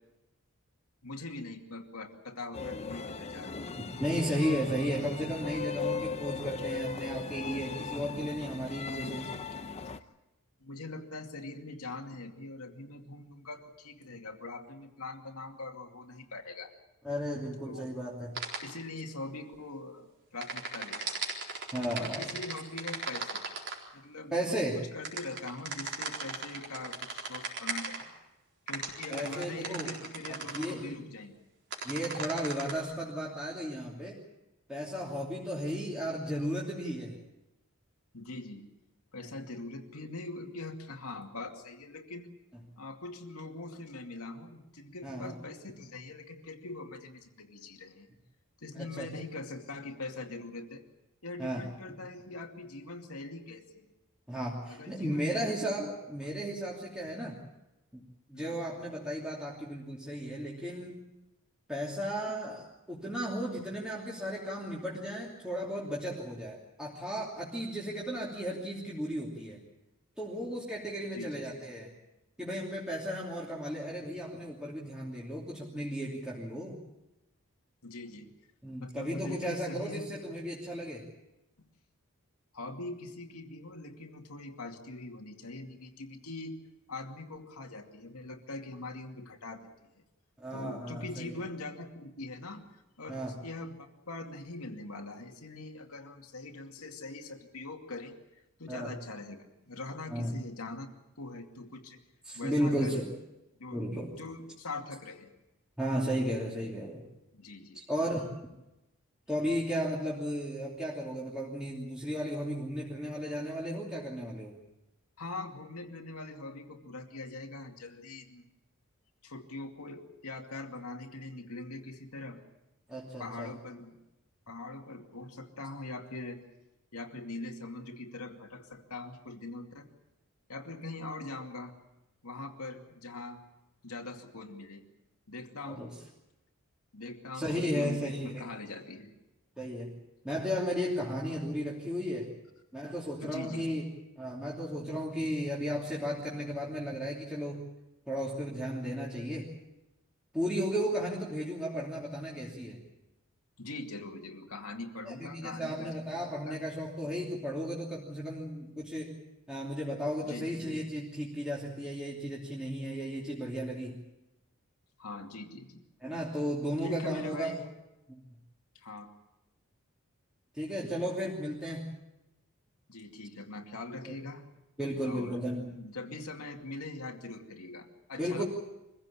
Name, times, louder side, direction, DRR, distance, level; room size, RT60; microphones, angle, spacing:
voice 1, 1.0-3.7 7.5-7.9 8.9-9.3 10.6-16.7 17.7-17.8 18.6-21.2 22.0-23.5 23.9-28.1 28.7-31.4 38.1-38.7 39.1-42.3 42.8-48.1 48.6-50.8 51.2-53.9 54.7-55.6 58.3-58.6 71.1-71.4 77.8-78.3 78.8-80.1 82.5-86.6 86.9-90.0 90.5-98.1 98.6-100.9 101.2-102.0 102.3-103.1 103.6-105.3 107.3-107.8 115.2-118.5 119.2-122.4 123.2-124.0 124.5-126.4 126.9-129.9 130.5-131.7 132.2-133.4 133.8-134.9 135.3-135.9 136.9-139.1 143.2-143.7 153.6-156.6 160.2-160.5 165.0-165.8 166.8-167.6 168.7-169.1 172.9-174.5 175.0-175.4 175.7-178.4, left 2 dB, 90° left, 3 dB, 2.5 m, -42 dB
sound 1, 2.5-10.0, left 4 dB, 30° left, 0.8 m, -38 dB
voice 2, 3.8-9.4 17.0-18.3 21.7-22.3 24.3-24.8 29.1-29.9 30.3-30.9 31.8-34.2 34.7-37.2 45.0-45.4 49.0-49.1 51.4-51.6 54.3-57.4 57.9-58.0 58.3-61.0 61.7-69.6 70.2-71.9 72.4-76.8 78.6-81.0 90.4-91.4 93.1-93.3 98.7-98.9 100.1-100.4 102.2-103.1 103.7-104.1 105.8-107.0 107.7-108.3 109.3-114.6 122.9-123.5 135.7-135.9 137.3-138.4 139.6-139.9 140.2-142.3 142.7-143.8 144.2-147.6 148.1-149.5 150.3-152.8 154.0-154.1 155.1-159.1 159.5-164.0 166.0-167.6 168.1-168.2 170.5-171.9 174.1-174.2 174.8-175.7 178.2-178.4, equal, 5° right, -5 dB, 2.9 m, -34 dB
sound 2, 18.4-18.6 20.4-23.8 25.0-28.0 28.7-30.7 31.7-32.7, right 4 dB, 55° right, 4.1 m, -36 dB
24.0 x 16.0 x 8.6 m, 0.94 s
head